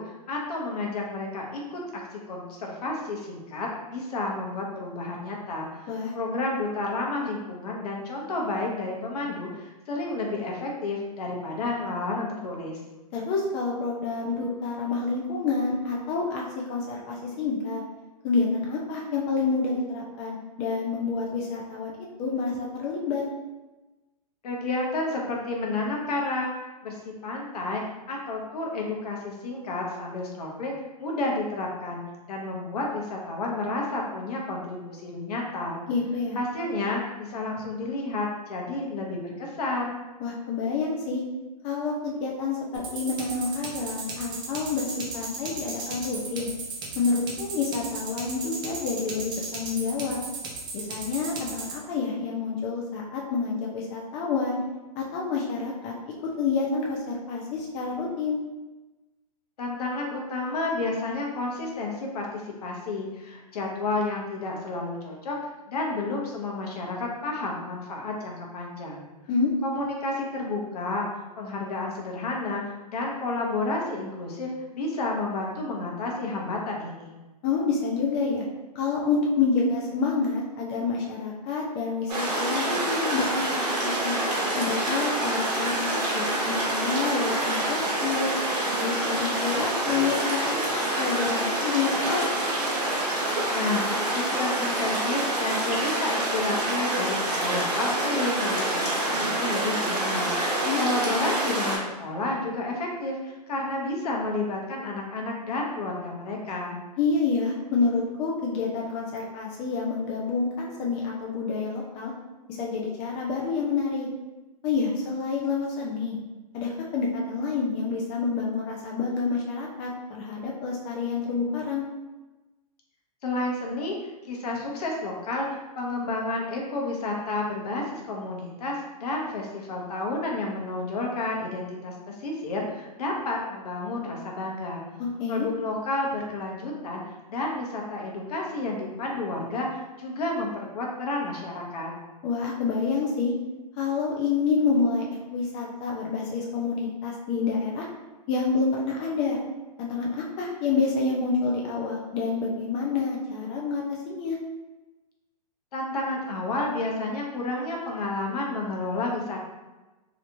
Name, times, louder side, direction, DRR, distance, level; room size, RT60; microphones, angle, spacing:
voice 1, 0.0-1.8 2.3-12.8 24.4-26.5 26.8-27.8 28.1-32.0 32.3-35.8 36.4-40.0 59.6-65.4 65.7-69.0 69.6-71.1 71.4-72.6 72.9-77.1 93.5-106.8 123.2-134.8 135.3-137.0 137.3-141.9 155.7-159.4, left 2 dB, 70° left, -1 dB, 0.9 m, -31 dB
voice 2, 13.1-16.4 16.7-17.8 18.2-21.9 22.2-23.2 35.9-36.4 40.2-41.2 41.6-46.5 47.0-50.2 50.7-54.6 54.9-58.4 69.3-69.5 77.4-78.5 78.7-83.5 83.8-84.2 84.5-85.9 86.1-88.3 88.8-92.3 100.6-100.9 107.0-112.1 112.5-114.1 114.6-116.2 116.5-121.8 135.0-135.5 142.2-143.3 143.8-145.0 145.3-147.9 148.3-149.4 149.8-154.4, left 4 dB, 30° left, -2 dB, 0.5 m, -28 dB
sound 1, 42.7-51.7, right 3 dB, 20° right, 0.7 m, -36 dB
sound 2, 82.1-101.8, right 1 dB, 85° right, 1.4 m, -27 dB
3.1 x 2.9 x 2.6 m, 1.1 s
hypercardioid pair, 135°, 20 cm